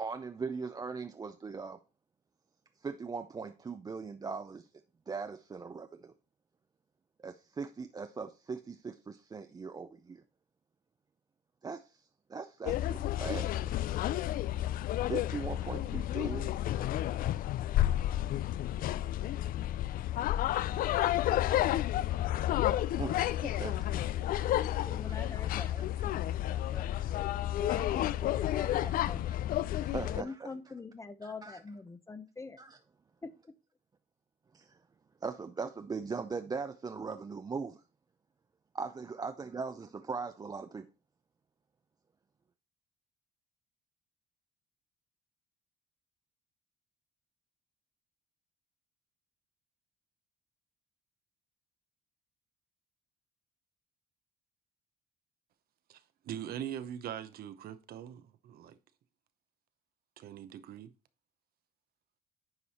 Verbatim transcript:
on NVIDIA's earnings was the uh, fifty-one point two billion dollars data center revenue. That's sixty. That's up sixty-six percent year over year. That's that's that's fifty-one point two billion. Huh? You need to take it. One company has all that money. It's unfair. That's a that's a big jump. That data center revenue moving. I think I think that was a surprise for a lot of people. Do any of you guys do crypto, like to any degree?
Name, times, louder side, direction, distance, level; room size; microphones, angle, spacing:
voice 1, 0.0-1.8 2.8-4.7 5.1-6.1 7.2-10.2 11.6-12.0 12.3-13.8 15.0-16.5 23.0-24.1 27.9-28.1 28.7-29.1 29.8-30.5 31.4-31.6 32.6-32.8 34.5-34.8 35.2-37.8 38.7-40.9, right 5 dB, 25° right, 0.5 m, -40 dB
sound 1, 12.7-30.2, left 13 dB, 60° left, 0.4 m, -31 dB
voice 2, 24.8-26.8 27.5-29.4 30.1-32.6 33.2-33.5, left 3 dB, 15° left, 0.7 m, -45 dB
voice 3, 55.9-58.8 60.2-60.9, right 10 dB, 65° right, 0.8 m, -42 dB
9.7 x 4.8 x 4.2 m
cardioid pair, 110°, 17 cm